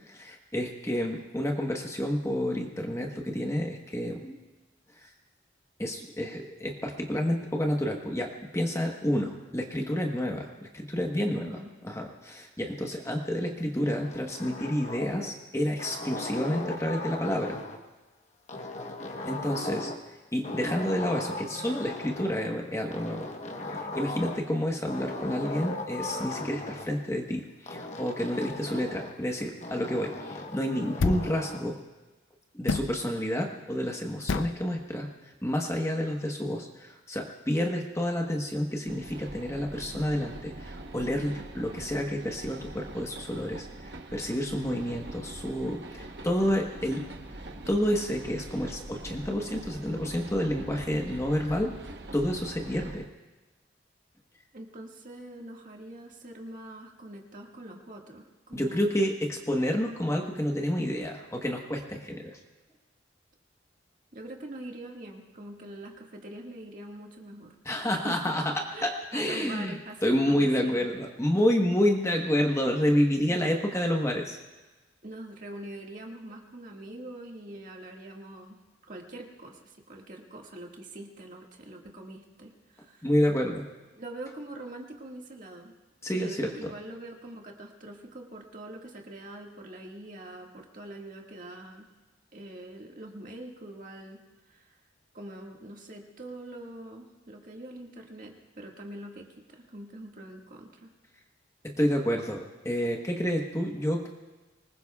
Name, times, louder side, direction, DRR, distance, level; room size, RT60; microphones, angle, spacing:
voice 1, 0.1-4.4 5.0-5.1 5.8-11.5 11.8-17.6 19.2-19.9 20.3-23.3 23.7-31.8 32.5-47.1 47.7-51.8 52.1-53.1 58.5-62.4 67.6-69.7 70.0-74.4 83.0-83.7 86.0-86.7 101.6-104.1, equal, 15° left, 1 dB, 1.2 m, -29 dB
voice 2, 11.3-11.7 54.5-58.8 64.1-67.5 68.1-68.4 68.7-70.9 73.3-73.5 75.0-78.6 78.9-83.1 84.0-85.7 86.1-91.9 92.3-94.8 95.1-100.9, right 1 dB, 45° right, 0 dB, 1.8 m, -44 dB
sound 1, 13.9-15.4 15.8-17.9 18.5-20.1 20.4-22.4 22.9-24.5 24.9-26.9 27.7-29.2 29.6-31.7, left 2 dB, 35° left, 1.1 m, -38 dB
sound 2, 31.0-31.4 32.7-33.0 34.3-34.6, left 4 dB, 80° left, 0.5 m, -28 dB
sound 3, 38.9-53.1, right 2 dB, 60° right, 1.0 m, -43 dB
24.5 x 20.5 x 2.4 m, 1.2 s
head